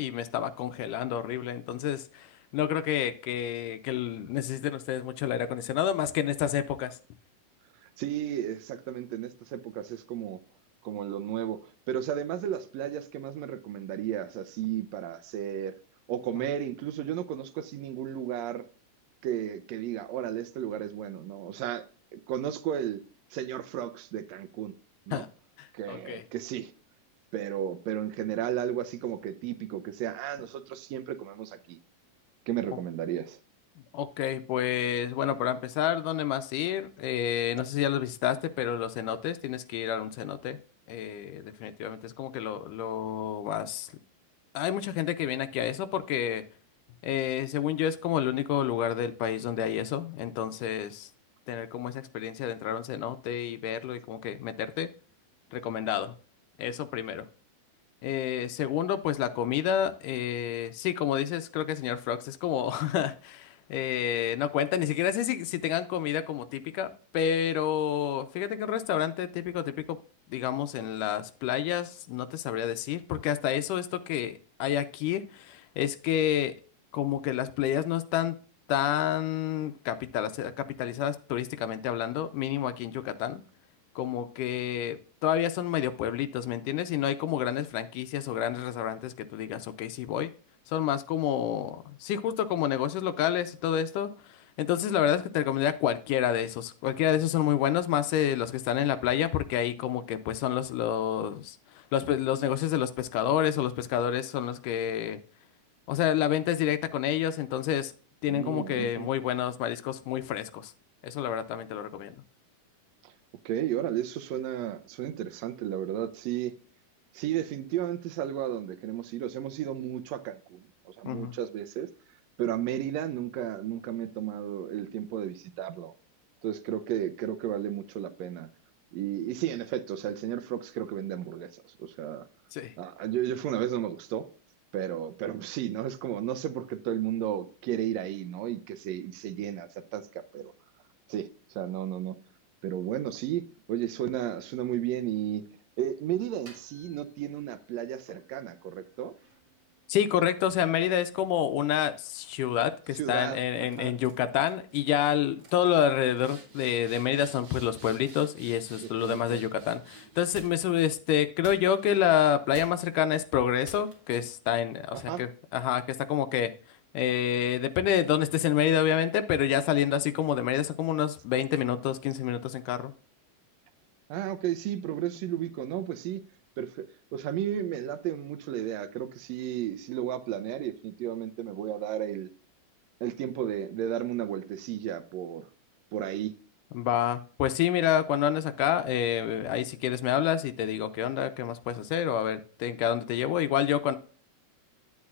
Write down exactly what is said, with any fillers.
y me estaba congelando horrible. Entonces, no creo que, que, que necesiten ustedes mucho el aire acondicionado, más que en estas épocas. Sí, exactamente, en estas épocas es como, como lo nuevo. Pero, o sea, además de las playas, ¿qué más me recomendarías así para hacer o comer? Incluso yo no conozco así ningún lugar que, que diga, órale, este lugar es bueno, ¿no? O sea, conozco el señor Frogs de Cancún, ¿no? Que, okay. que sí, pero, pero en general algo así como que típico, que sea, ah, nosotros siempre comemos aquí. ¿Qué me recomendarías? Ok, pues bueno, para empezar, ¿dónde más ir? Eh, no sé si ya los visitaste, pero los cenotes, tienes que ir a un cenote. Eh, definitivamente es como que lo, lo más... Hay mucha gente que viene aquí a eso porque, eh, según yo, es como el único lugar del país donde hay eso. Entonces, tener como esa experiencia de entrar a un cenote y verlo y como que meterte, recomendado. Eso primero. Eh, segundo, pues la comida, eh, sí, como dices, creo que el señor Frogs es como, eh, no cuenta, ni siquiera sé si, si tengan comida como típica, pero fíjate que un restaurante típico, típico, digamos, en las playas, no te sabría decir, porque hasta eso, esto que hay aquí, es que como que las playas no están tan capitaliz- capitalizadas turísticamente hablando, mínimo aquí en Yucatán. Como que todavía son medio pueblitos, ¿me entiendes? Y no hay como grandes franquicias o grandes restaurantes que tú digas, ok, sí voy. Son más como, sí, justo como negocios locales y todo esto. Entonces, la verdad es que te recomendaría cualquiera de esos. Cualquiera de esos son muy buenos, más eh, los que están en la playa, porque ahí como que pues son los, los, los, pe- los negocios de los pescadores, o los pescadores son los que, o sea, la venta es directa con ellos, entonces tienen como que muy buenos mariscos muy frescos. Eso la verdad también te lo recomiendo. Ok, órale, eso suena, suena interesante, la verdad, sí, sí, definitivamente es algo a donde queremos ir, o sea, hemos ido mucho a Cancún, o sea, Ujú. muchas veces, pero a Mérida nunca, nunca me he tomado el tiempo de visitarlo, entonces creo que, creo que vale mucho la pena, y, y sí, en efecto, o sea, el señor Frogs creo que vende hamburguesas, o sea, Sí. ah, yo, yo fui una vez, no me gustó, pero, pero sí, ¿no? Es como, no sé por qué todo el mundo quiere ir ahí, ¿no? Y que se, y se llena, se atasca, pero sí, o sea, no, no, no. Pero bueno, sí, oye, suena, suena muy bien y eh, Mérida en sí no tiene una playa cercana, ¿correcto? Sí, correcto. O sea, Mérida es como una ciudad que está en, Ciudad, en- en ajá. Yucatán y ya el- todo lo alrededor de, de Mérida son pues los pueblitos y eso es lo demás de Yucatán. Entonces, me, sub- este, creo yo que la playa más cercana es Progreso, que está en, o sea, Ajá. que, ajá, que está como que, eh, depende de dónde estés en Mérida, obviamente, pero ya saliendo así como de Mérida son como unos veinte minutos, quince minutos en carro. Ah, ok, sí, Progreso sí lo ubico, ¿no? Pues sí, perfecto. O sea, a mí me late mucho la idea, creo que sí, sí lo voy a planear y definitivamente me voy a dar el, el tiempo de, de darme una vueltecilla por, por ahí. Va, pues sí, mira, cuando andes acá, eh, ahí si quieres me hablas y te digo qué onda, qué más puedes hacer o a ver te- a dónde te llevo. Igual yo con,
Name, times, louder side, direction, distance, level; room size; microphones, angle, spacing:
voice 1, 0.0-7.0 25.1-25.3 25.6-26.2 33.9-40.6 40.9-43.9 44.5-46.4 47.0-51.1 51.5-54.9 55.5-56.1 56.6-57.3 58.0-70.0 70.3-76.6 76.9-78.4 78.7-83.4 84.0-90.3 90.7-101.6 101.9-105.2 105.9-107.9 108.2-110.7 111.0-112.2 121.1-121.3 132.5-132.7 149.9-166.5 166.9-172.9 186.7-194.0, left 10 dB, 80° left, 2.2 m, -28 dB
voice 2, 8.0-10.4 10.8-11.6 11.9-15.7 16.1-18.6 19.2-21.8 22.1-23.0 23.3-24.7 25.1-25.3 25.7-26.7 27.3-31.8 32.5-33.4 108.3-109.1 113.0-113.1 113.4-116.5 117.1-121.9 122.4-125.9 126.4-128.5 128.9-132.3 132.8-134.3 134.7-140.5 141.1-142.2 142.6-145.5 145.8-149.1 152.9-153.9 158.8-159.4 164.9-165.2 174.1-176.2 176.6-176.9 177.1-182.3 183.0-185.5 185.9-186.3, right 11 dB, 85° right, 1.5 m, -33 dB
sound 1, 146.2-147.5 148.1-151.6 152.0-152.4 153.2-153.4 153.6-154.1 154.4-154.8 155.0-155.1 155.4-160.8 161.4-162.1 162.5-163.0 163.6-164.1, right 3 dB, 40° right, 2.5 m, -51 dB
9.5 x 8.5 x 2.4 m
omnidirectional pair, 3.8 m